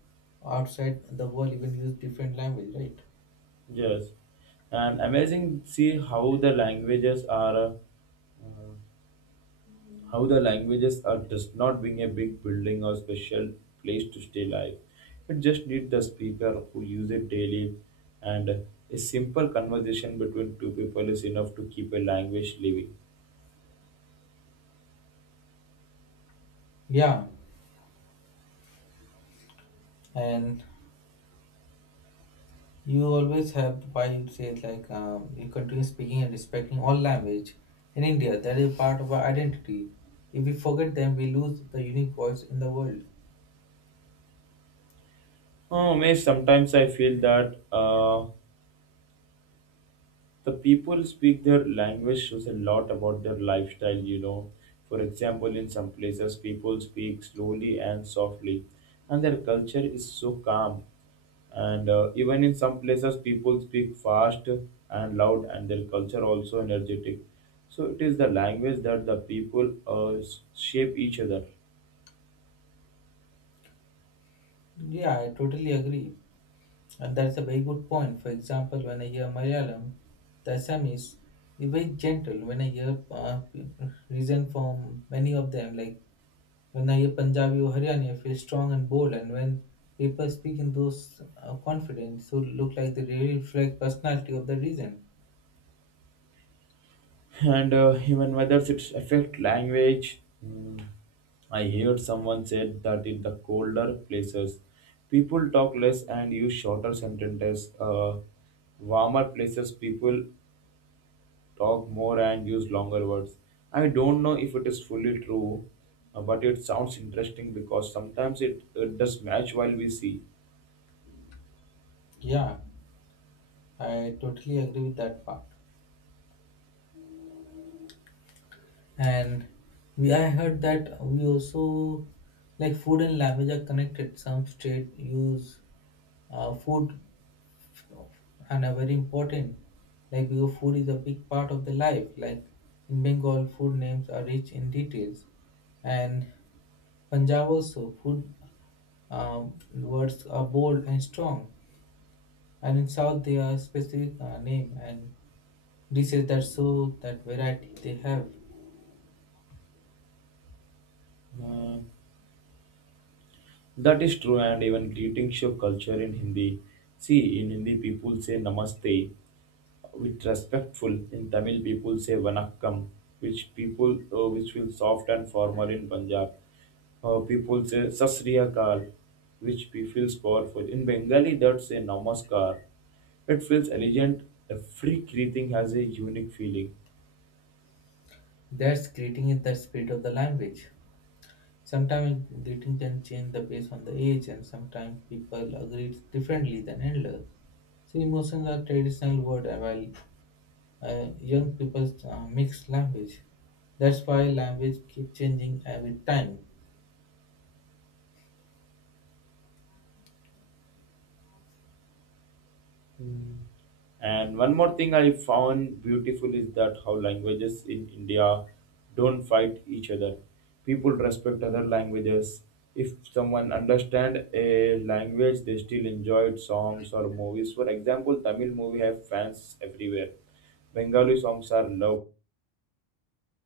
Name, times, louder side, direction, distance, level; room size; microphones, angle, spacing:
voice 1, 0.4-2.9 9.7-10.2 18.3-18.4 26.9-27.3 30.1-30.7 32.8-37.4 38.0-39.8 40.3-43.0 74.8-76.1 77.0-79.9 80.5-81.1 81.6-85.9 86.7-89.6 90.0-95.0 121.1-121.2 122.2-122.6 123.8-125.4 126.9-127.9 129.0-129.5 130.0-132.0 132.6-135.6 136.3-137.0 137.9-138.0 138.4-139.5 140.1-142.4 142.9-145.1 145.8-146.3 147.1-148.2 149.1-151.5 152.6-155.1 155.9-158.8 188.5-190.7 191.2-191.3 191.7-197.2 197.9-200.0 200.8-203.2 203.8-206.4 226.8-226.9, left 3 dB, 45° left, 0.5 m, -28 dB
voice 2, 3.7-4.0 4.7-7.7 8.4-8.7 10.1-13.5 13.8-14.7 15.3-17.7 18.2-18.6 18.9-22.9 45.7-48.2 50.6-54.4 54.9-58.6 59.1-60.8 61.5-64.6 64.9-67.1 67.8-71.4 97.3-100.1 100.4-100.8 101.5-104.5 105.1-108.2 108.8-110.2 111.6-113.2 113.7-115.6 116.1-120.2 161.3-161.8 163.8-166.5 167.0-169.1 169.9-172.8 173.2-176.3 177.0-178.8 179.4-182.5 183.3-184.1 184.5-186.7 213.0-213.4 214.0-218.4 219.0-220.1 220.7-222.3 222.8-222.9 223.2-229.3 229.6-230.1 230.7-232.0, right 6 dB, 70° right, 0.8 m, -26 dB
2.4 x 2.1 x 2.4 m
omnidirectional pair, 1.2 m